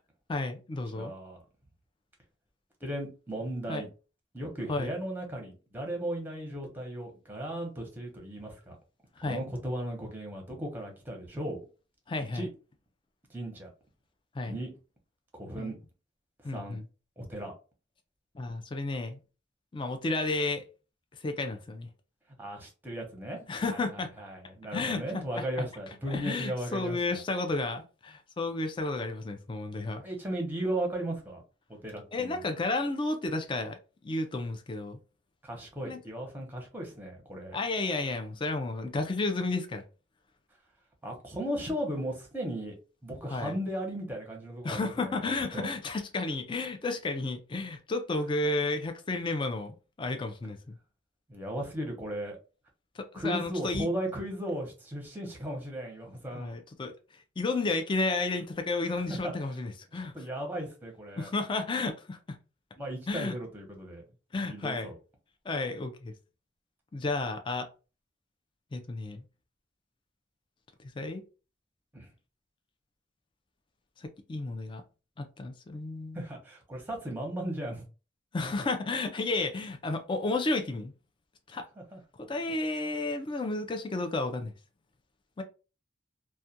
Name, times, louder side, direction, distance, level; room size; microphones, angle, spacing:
voice 1, 0.3-1.1 3.7-3.8 4.7-4.9 9.2-9.4 12.1-12.5 14.3-14.6 15.6-15.7 16.4-16.9 18.4-19.2 19.7-20.6 21.2-21.9 23.5-24.1 24.7-25.0 25.4-25.7 26.1-30.0 32.1-33.8 34.0-35.0 35.8-36.0 37.5-39.8 43.3-43.5 44.6-50.7 53.0-53.9 56.3-56.9 57.4-60.1 61.2-62.4 63.1-63.3 64.3-64.9 65.5-66.1 66.9-67.7 68.7-69.2 71.0-71.2 74.0-74.8 75.2-76.2 78.3-80.9 81.5-81.6 82.3-84.5 85.4-85.5, left 2 dB, 25° left, 0.4 m, -32 dB
voice 2, 0.9-1.4 2.8-3.9 4.3-8.8 9.3-11.6 12.3-12.5 13.3-13.7 14.5-14.7 15.3-15.8 16.4-16.8 17.2-17.5 22.4-27.2 30.0-31.4 31.7-32.4 35.4-37.6 41.0-42.8 43.0-45.7 51.3-52.4 53.1-56.5 59.0-59.3 59.9-61.3 62.8-64.0 64.4-64.9 71.9-72.1 76.1-77.8 81.9-82.0 82.4-82.5, right 1 dB, 10° right, 0.8 m, -36 dB
2.3 x 2.2 x 2.7 m
head